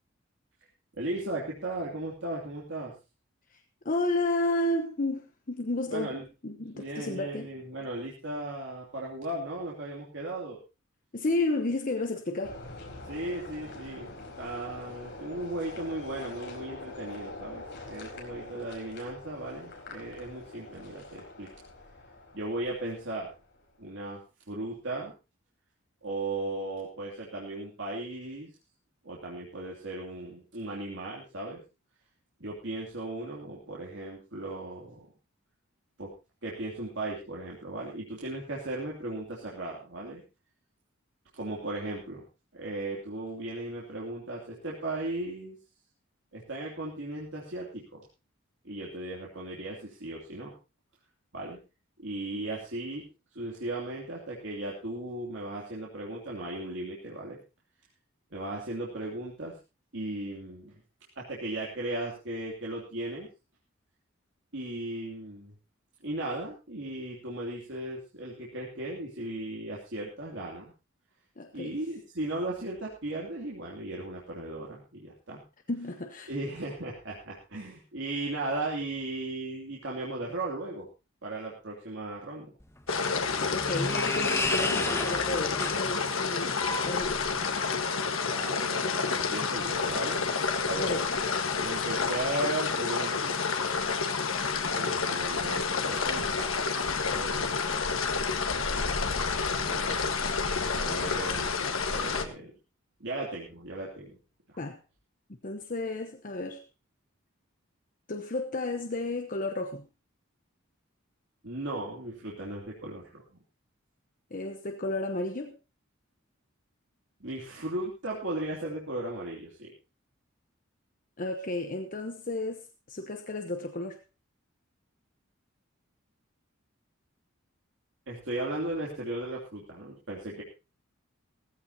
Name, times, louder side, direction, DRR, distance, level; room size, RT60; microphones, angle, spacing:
voice 1, 0.9-2.9 5.9-6.2 6.7-10.6 13.0-14.1 14.4-21.5 22.3-23.3 23.8-24.2 24.5-25.1 26.0-28.5 29.0-31.6 32.4-35.1 36.0-36.1 36.4-40.2 41.3-42.2 42.5-45.6 46.3-48.0 48.6-50.5 51.3-51.6 52.0-53.0 53.3-57.4 58.3-59.5 59.9-60.8 61.2-63.3 64.5-65.5 66.0-70.7 71.5-75.4 76.3-80.9 81.2-82.5 88.2-90.3 90.6-91.0 91.6-93.4 94.6-96.7 97.0-98.0 99.2-99.3 99.6-100.0 100.7-102.5 103.0-104.2 104.5-104.6 111.4-113.2 117.2-119.7 128.1-130.4, right 2 dB, 65° right, -3 dB, 2.9 m, -36 dB
voice 2, 3.5-6.1 6.4-7.5 11.1-12.6 71.4-71.7 75.7-76.3 83.4-86.6 86.8-87.3 90.8-91.1 104.6-104.8 105.4-106.6 108.1-109.8 114.3-115.6 121.2-124.0, left 2 dB, 40° left, 6 dB, 1.0 m, -32 dB
sound 1, 12.4-23.6, left 2 dB, 60° left, 4.4 m, -45 dB
sound 2, 82.6-87.6, left 2 dB, 15° left, 1.5 m, -34 dB
sound 3, 82.9-102.3, left 5 dB, 75° left, 1.5 m, -29 dB
16.5 x 15.0 x 2.9 m, 0.30 s
head